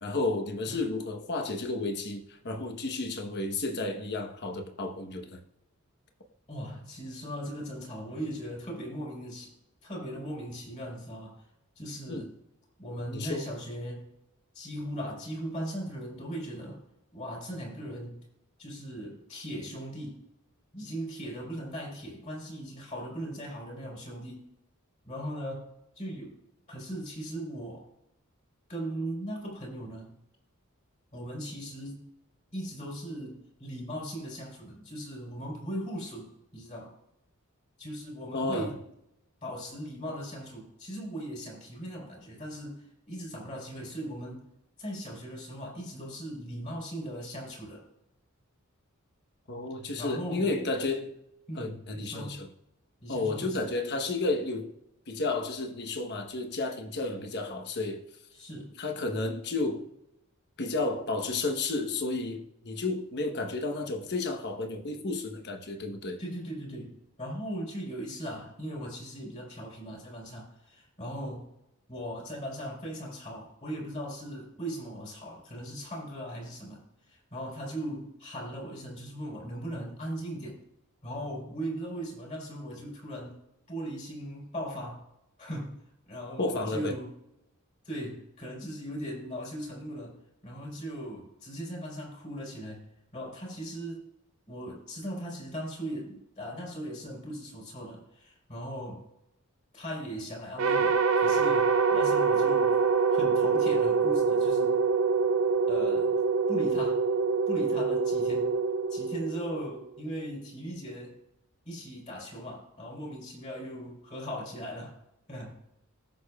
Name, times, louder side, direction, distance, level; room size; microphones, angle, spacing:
voice 1, 0.0-5.4 12.1-12.3 13.1-13.5 38.3-38.7 49.5-51.1 51.5-52.5 53.1-54.7 55.1-58.0 58.8-59.9 60.6-66.2 86.4-86.9, left 2 dB, 55° left, 1.1 m, -32 dB
voice 2, 6.5-9.5 9.8-11.4 11.8-12.3 12.8-14.1 14.5-16.8 17.1-18.3 18.6-20.2 20.7-24.5 25.1-25.7 26.0-26.4 26.7-27.8 28.7-30.1 31.1-32.1 32.5-36.9 37.8-38.8 39.4-44.5 44.8-47.8 50.0-50.5 51.5-52.5 53.0-53.6 58.3-58.7 66.2-71.5 71.9-76.8 77.1-80.6 81.0-83.4 83.7-85.0 85.4-85.8 86.1-87.1 87.8-90.2 90.4-92.8 93.1-94.1 94.5-99.0 99.7-102.8 103.1-104.8 105.7-106.2 106.5-107.0 107.5-108.5 108.9-111.2 111.7-115.0 115.3-115.6, equal, 35° left, 3.9 m, -38 dB
sound 1, 100.6-109.9, right 5 dB, 65° right, 0.5 m, -25 dB
20.0 x 6.7 x 2.4 m
head